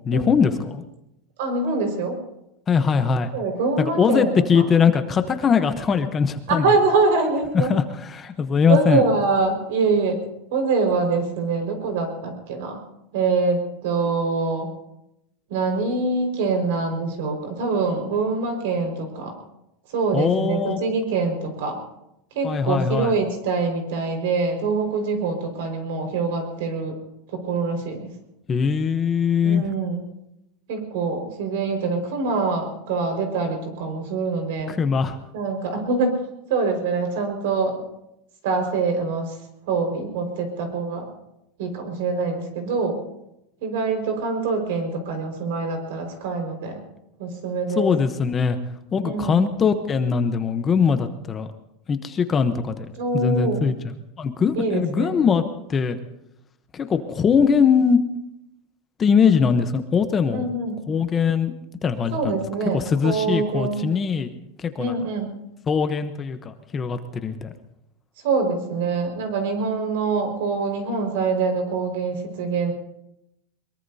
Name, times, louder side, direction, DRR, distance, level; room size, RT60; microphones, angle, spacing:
voice 1, 0.0-0.8 2.7-3.3 4.0-6.6 7.5-7.8 8.1-9.0 20.1-20.8 22.4-23.2 28.5-29.6 34.7-35.1 47.8-48.6 48.9-51.5 51.9-52.9 53.1-53.7 54.2-55.4 55.7-56.0 56.7-58.0 59.0-60.4 60.9-61.5 61.8-62.4 62.7-64.3 64.6-64.9 65.7-67.5, left 6 dB, 20° left, 9 dB, 0.9 m, -21 dB
voice 2, 1.4-2.2 3.3-4.6 6.5-7.7 8.7-10.2 10.5-12.8 13.1-14.7 15.5-19.3 19.9-21.8 22.3-27.0 27.3-28.1 29.4-30.0 30.7-34.7 35.3-36.2 36.5-37.8 38.4-39.3 39.7-41.1 41.6-43.0 43.6-46.8 47.2-47.9 49.0-49.5 53.0-53.7 54.5-55.2 60.3-60.8 62.1-63.9 64.8-65.4 68.2-72.7, right 4 dB, 70° right, 4 dB, 4.9 m, -24 dB
22.5 x 22.0 x 2.8 m, 0.84 s
supercardioid pair, 155°, 0 cm